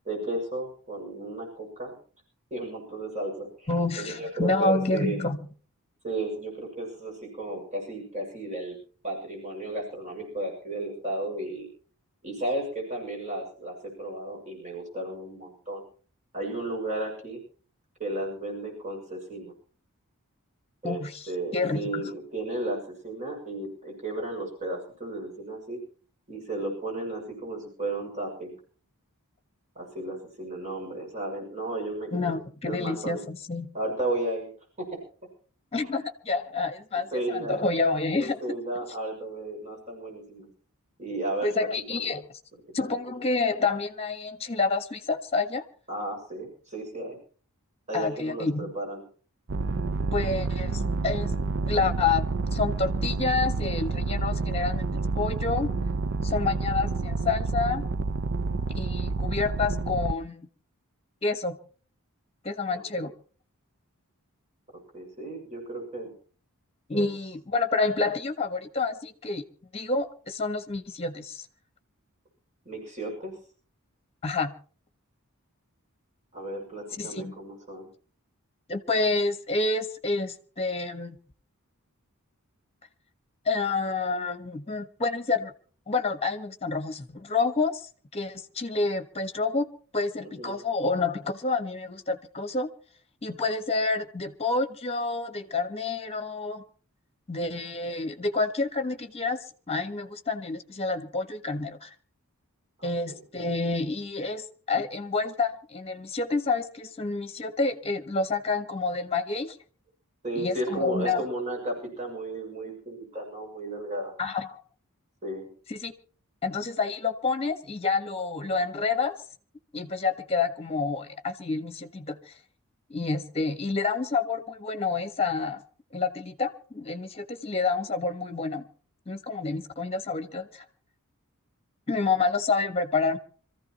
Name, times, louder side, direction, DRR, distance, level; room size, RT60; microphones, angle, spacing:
voice 1, 0.0-1.9 2.5-3.7 4.0-5.2 6.0-8.8 9.0-11.7 12.2-15.8 16.3-17.4 18.0-19.5 20.8-21.0 21.3-25.8 26.3-28.6 29.7-32.3 32.6-33.2 33.7-34.5 34.8-34.9 35.7-36.0 37.1-37.6 38.2-40.5 41.0-42.1 42.8-43.0 45.9-47.2 47.9-49.0 62.7-63.1 64.9-66.1 66.9-67.1 72.6-73.3 76.3-77.9 90.2-90.6 102.8-103.2 110.2-114.1 115.2-115.5, right 1 dB, 35° right, 0 dB, 6.4 m, -34 dB
voice 2, 3.7-5.4 20.8-22.0 32.1-33.7 35.7-38.4 41.4-42.2 42.7-45.7 47.9-48.7 50.1-51.3 51.6-52.2 52.5-54.9 55.1-55.7 56.2-57.8 58.7-60.5 61.2-61.6 62.4-63.1 66.9-69.4 69.7-71.5 74.2-74.5 76.9-77.4 78.7-81.2 83.4-85.5 85.9-87.9 88.1-89.7 89.9-92.7 93.2-96.6 97.3-101.9 102.8-109.6 110.3-111.2 114.2-114.6 115.7-115.9 116.4-119.1 119.7-122.3 122.9-125.6 125.9-128.7 129.1-130.6 131.9-133.2, left 3 dB, 25° left, 10 dB, 1.5 m, -28 dB
sound 1, 49.5-60.1, right 3 dB, 55° right, 0.7 m, -29 dB
26.0 x 15.0 x 3.0 m, 0.41 s
head